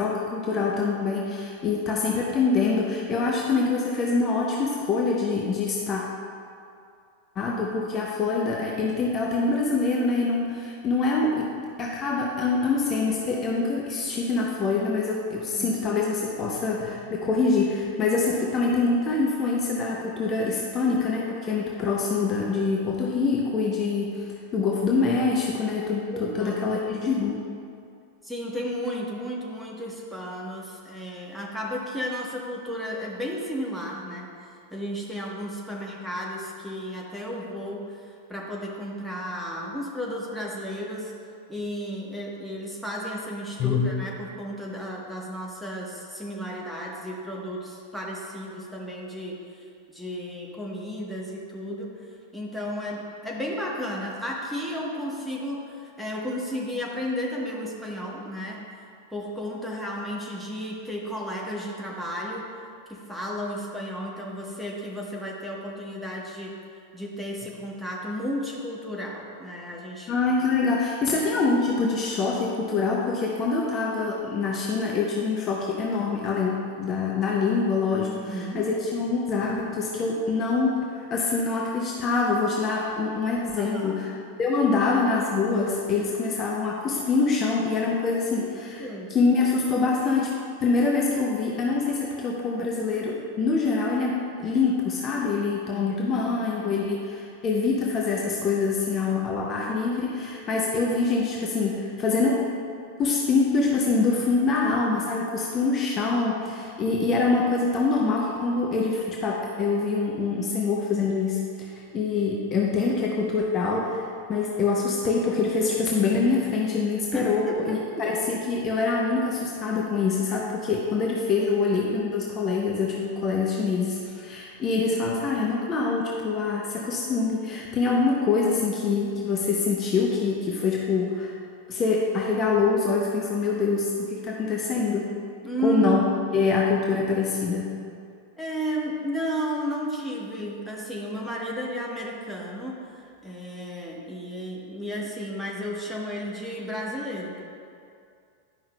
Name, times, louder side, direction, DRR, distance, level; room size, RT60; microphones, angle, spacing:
voice 1, 0.0-6.0 7.4-11.5 11.8-27.4 43.6-43.9 70.1-84.1 84.4-102.5 103.0-131.3 131.7-135.1 135.6-136.0 136.3-137.7, left 4 dB, 30° left, -2 dB, 0.7 m, -25 dB
voice 2, 26.1-26.6 28.2-34.3 34.7-41.1 41.5-51.9 52.3-58.6 59.1-62.4 62.9-66.5 66.9-70.1 71.1-71.2 78.1-78.6 83.6-84.0 88.4-88.5 88.8-89.2 95.7-96.8 117.1-118.1 135.4-136.0 138.4-147.4, equal, ahead, -4 dB, 1.1 m, -33 dB
10.5 x 5.5 x 2.2 m, 2.4 s
figure-of-eight pair, 90°, 0 cm